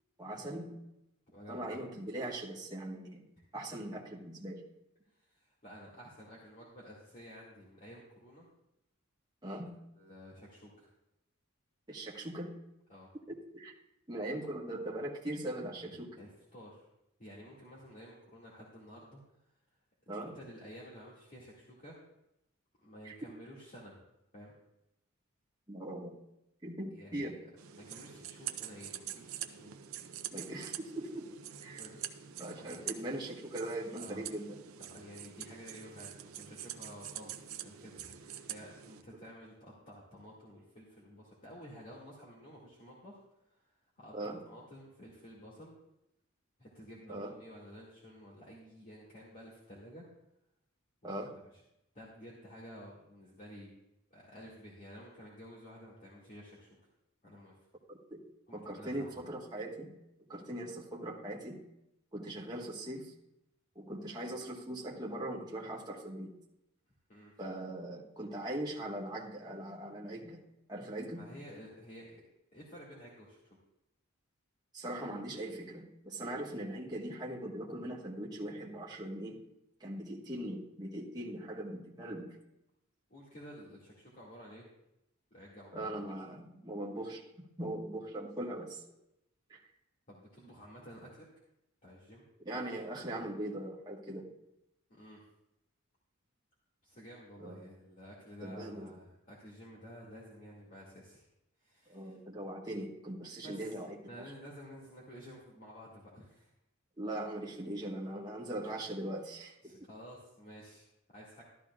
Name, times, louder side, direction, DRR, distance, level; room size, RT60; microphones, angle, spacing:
voice 1, 0.2-0.7 1.5-3.3 3.5-4.6 9.4-9.8 11.9-12.5 13.3-13.7 14.1-16.1 20.1-20.3 23.0-23.1 25.7-26.2 26.6-27.4 30.3-31.3 31.6-31.8 32.4-34.6 44.1-44.4 47.1-47.3 51.0-51.3 58.1-58.2 58.5-59.9 60.3-61.6 62.1-63.1 63.7-66.3 67.4-70.4 70.7-71.3 74.7-79.4 79.8-82.4 85.7-87.2 87.6-88.8 89.5-89.6 92.4-94.3 97.4-97.7 98.4-98.9 101.9-104.0 107.0-109.8, right 1 dB, 20° right, -4 dB, 1.4 m, -40 dB
voice 2, 1.3-1.8 3.5-3.6 5.1-8.4 10.0-10.9 12.9-13.1 15.9-16.8 17.2-19.2 20.3-21.9 22.8-24.0 24.3-24.5 26.9-27.3 27.8-29.7 31.8-32.0 32.6-32.7 34.0-34.2 34.9-43.2 43.5-43.6 44.0-45.7 46.6-50.1 51.0-51.2 51.9-53.7 54.1-56.7 57.2-57.5 58.5-59.1 67.1-67.3 71.2-72.2 72.5-73.6 83.1-84.7 85.3-85.9 90.1-91.3 91.8-92.2 94.9-95.2 96.8-101.3 101.6-102.2 103.4-103.8 104.1-106.5 109.6-111.4, equal, 40° left, -6 dB, 2.1 m, -52 dB
sound 1, 27.6-39.0, right 10 dB, 80° right, 0.6 m, -45 dB
13.5 x 12.5 x 2.4 m, 0.85 s
head